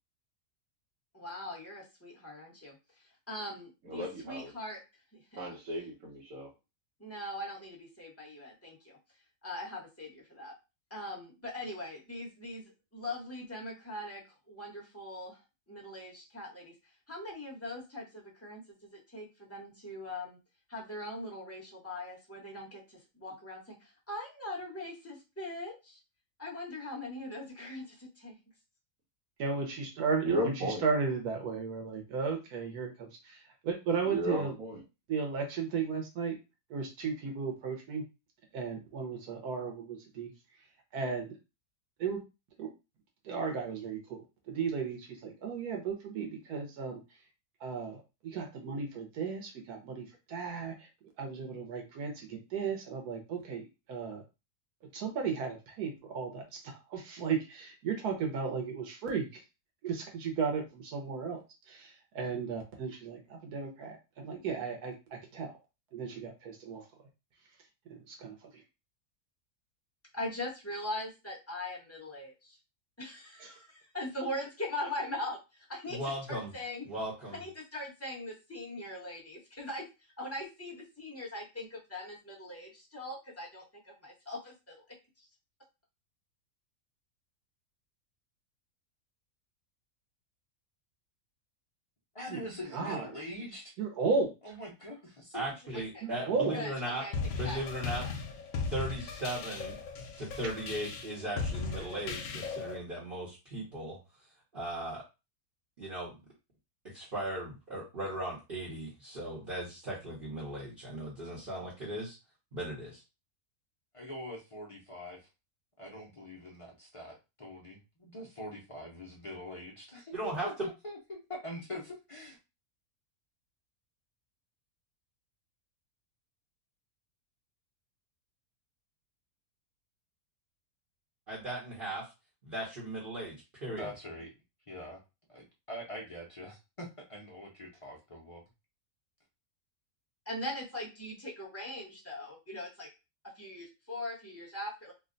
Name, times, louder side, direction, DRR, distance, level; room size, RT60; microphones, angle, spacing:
voice 1, 1.1-2.7 3.3-4.8 5.1-5.5 7.0-9.0 9.4-10.5 10.9-15.4 15.7-16.7 17.1-18.6 18.9-20.4 20.7-26.0 26.4-28.4 70.1-72.3 73.0-76.0 76.3-76.8 77.3-79.8 80.2-84.7 85.2-85.3 95.9-96.0 96.5-96.7 97.0-97.1 97.4-97.6 140.3-142.9 143.4-144.9, left 1 dB, 10° left, -2 dB, 1.0 m, -41 dB
voice 2, 3.8-4.5 5.4-6.5 30.2-30.8 34.1-34.8, right 1 dB, 65° right, -5 dB, 1.3 m, -34 dB
voice 3, 29.4-34.5 35.1-36.3 36.7-38.0 38.5-40.3 40.9-41.3 42.0-42.2 42.6-42.7 43.2-47.0 47.6-48.0 48.2-50.9 51.2-53.6 53.9-54.2 54.9-56.6 56.9-59.3 59.8-61.4 61.7-64.9 65.3-65.5 65.9-66.8 67.9-68.4 73.4-73.5 92.3-92.4 92.7-93.1 93.8-94.3 96.0-96.7, right 5 dB, 85° right, 2 dB, 1.3 m, -35 dB
voice 4, 75.9-76.5 76.8-77.4 95.3-97.0 97.3-98.1 98.7-99.8 100.2-104.0 104.5-105.0 105.8-106.1 106.8-112.2 112.5-113.0 120.1-120.7 131.3-132.1 132.4-133.9, right 1 dB, 40° right, -4 dB, 1.1 m, -37 dB
voice 5, 92.1-93.7 94.4-95.4 113.9-115.2 115.8-122.4 133.7-134.3 134.7-135.0 135.3-138.4, left 1 dB, 45° left, -2 dB, 0.4 m, -43 dB
sound 1, 97.1-102.8, left 4 dB, 65° left, 1.0 m, -37 dB
2.9 x 2.2 x 3.8 m, 0.26 s
omnidirectional pair, 1.6 m